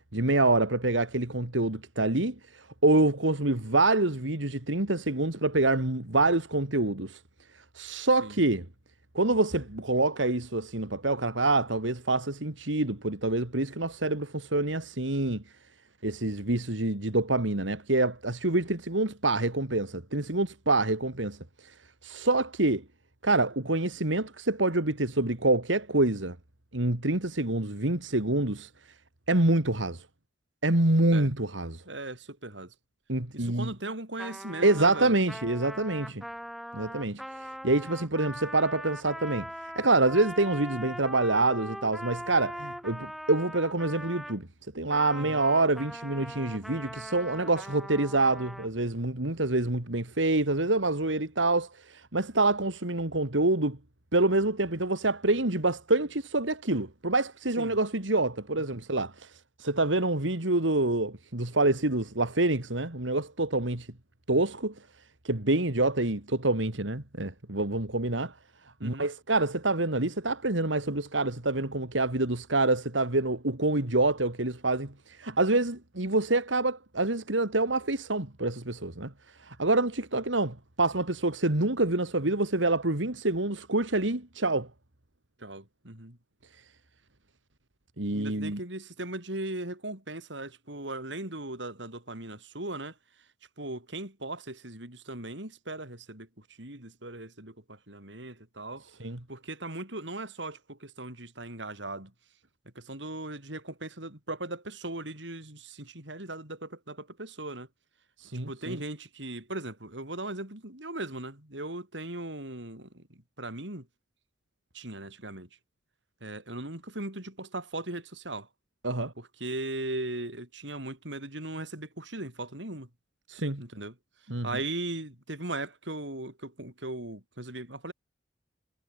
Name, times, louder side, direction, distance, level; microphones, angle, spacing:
voice 1, 0.1-7.2 7.7-8.7 9.1-15.4 16.0-21.7 22.0-22.8 23.2-26.4 26.7-28.7 29.3-30.0 30.6-31.8 33.1-33.7 34.6-36.2 36.7-44.5 44.7-53.8 54.1-63.9 64.3-64.7 65.2-68.3 68.8-79.1 79.4-84.7 88.0-88.6 99.0-99.2 108.2-108.8 118.8-119.1 123.3-123.6 124.3-124.6, right 2 dB, 85° right, 2.8 m, -26 dB
voice 2, 31.9-32.7 33.3-35.1 45.2-45.4 57.6-57.8 58.7-58.8 68.8-69.1 85.4-86.2 88.1-92.9 93.6-96.3 96.6-98.8 99.3-102.1 102.7-107.7 108.5-113.0 113.4-113.8 114.7-115.5 116.2-118.5 119.2-122.9 123.6-123.9 124.4-127.9, right 2 dB, 70° right, 6.5 m, -38 dB
Trumpet, 34.2-44.4 44.9-48.7, equal, ahead, 4.2 m, -41 dB
head